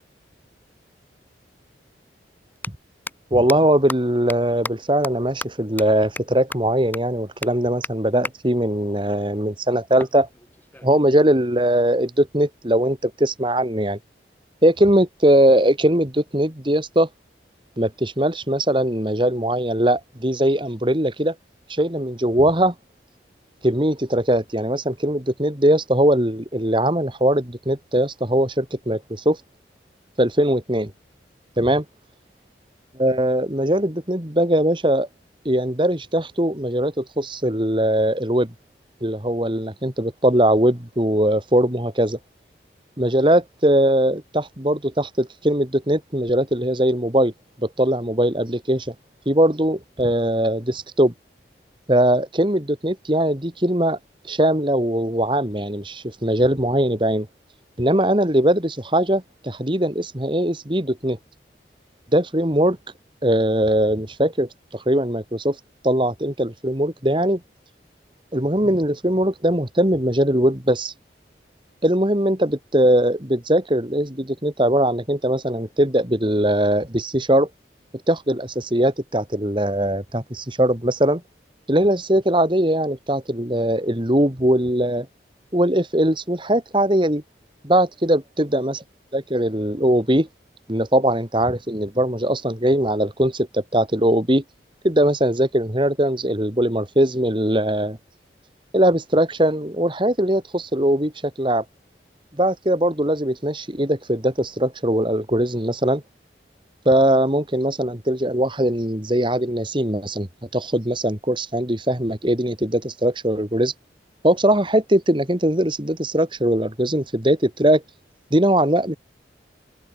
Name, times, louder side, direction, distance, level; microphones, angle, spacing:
sound 1, 2.6-2.7 3.1-3.2 3.5-3.6 3.9-4.0 4.3-4.4 4.6-4.7 5.0-5.1 5.4-5.5 5.8-5.9 6.2-6.3 6.5-6.6 6.9-7.0 7.4-7.5 7.8-7.9 8.2-8.3 10.0-11.0, left 2 dB, 10° left, 4.0 m, -31 dB
voice 1, 3.3-10.3 10.8-14.0 14.6-17.1 17.8-21.3 21.7-22.7 23.6-29.4 30.2-30.9 31.6-31.8 33.0-35.1 35.4-38.5 39.0-42.2 43.0-47.3 47.6-48.9 49.3-51.1 51.9-54.0 54.3-57.3 57.8-61.2 62.1-62.8 63.2-65.6 65.8-67.4 68.3-70.9 71.8-77.5 78.1-81.2 81.7-85.1 85.5-87.2 87.6-88.8 89.1-90.3 90.7-94.4 94.8-98.0 98.7-101.1 101.4-101.6 102.4-106.0 106.8-113.7 114.2-117.8 118.3-119.0, right 1 dB, 25° right, 2.8 m, -20 dB
head